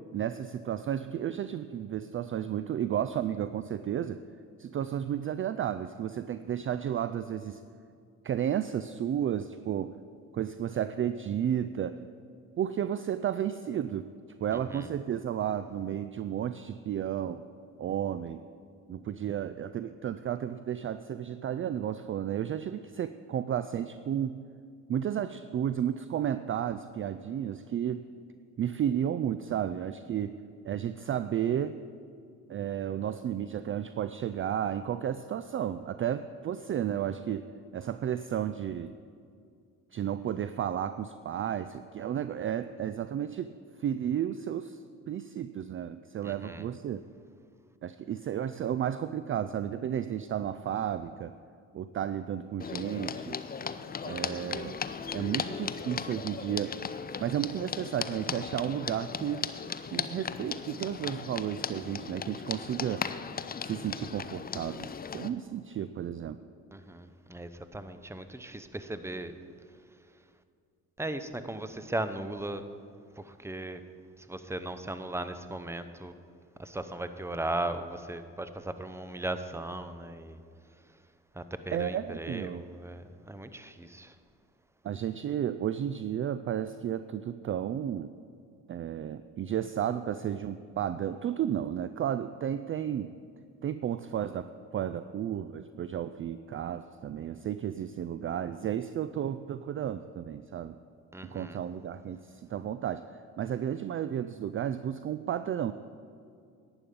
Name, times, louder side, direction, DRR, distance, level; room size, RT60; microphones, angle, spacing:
voice 1, 0.1-4.2 4.6-7.6 8.2-10.0 10.3-12.0 12.6-14.1 14.4-17.4 17.8-18.4 18.9-24.4 24.9-28.1 28.6-30.4 30.6-31.8 32.5-38.9 39.9-43.5 43.8-47.0 47.8-51.3 51.7-53.4 54.0-54.8 55.1-56.8 57.2-59.4 59.9-63.1 63.6-66.4 81.7-82.6 84.8-88.1 88.7-93.1 93.6-100.8 101.2-103.1 103.4-105.7, right 10 dB, 35° right, 13 dB, 0.4 m, -33 dB
voice 2, 46.2-46.7 54.1-54.5 66.7-69.3 71.0-72.6 73.2-73.8 74.3-76.1 76.6-80.4 81.3-84.1 101.1-101.6, right 1 dB, 5° right, 11 dB, 0.8 m, -37 dB
sound 1, 52.6-65.3, left 6 dB, 25° left, 0.5 m, -37 dB
11.0 x 9.1 x 5.3 m, 2.3 s
supercardioid pair, 60°, 38 cm